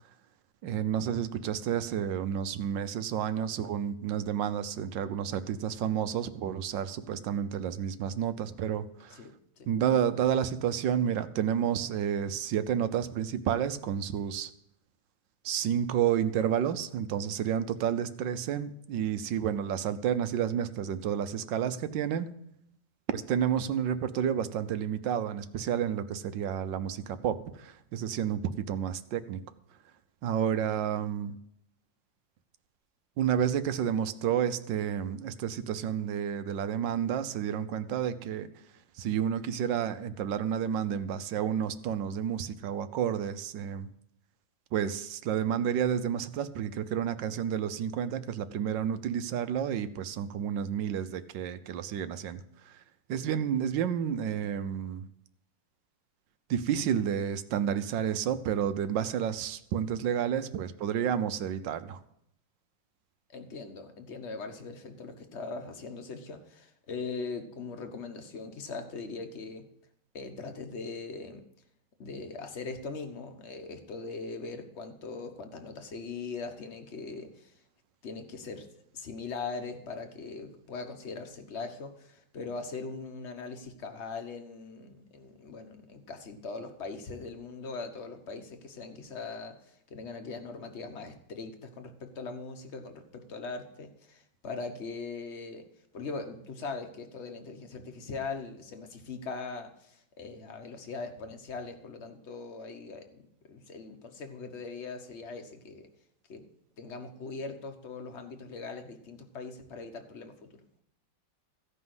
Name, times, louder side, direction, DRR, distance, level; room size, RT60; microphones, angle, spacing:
voice 1, 0.6-9.3 9.7-14.5 15.4-22.3 23.1-29.4 30.2-31.4 33.2-38.5 39.0-43.9 44.7-52.8 53.1-55.0 56.5-62.0, right 9 dB, 75° right, 11 dB, 1.4 m, -30 dB
voice 2, 9.1-9.7 63.3-69.7 70.1-71.4 72.0-77.5 78.0-78.7 78.9-95.6 95.9-103.2 103.5-105.9 106.3-106.4 106.8-110.3, left 4 dB, 40° left, 6 dB, 1.3 m, -40 dB
15.0 x 5.6 x 7.9 m, 0.74 s
omnidirectional pair, 2.1 m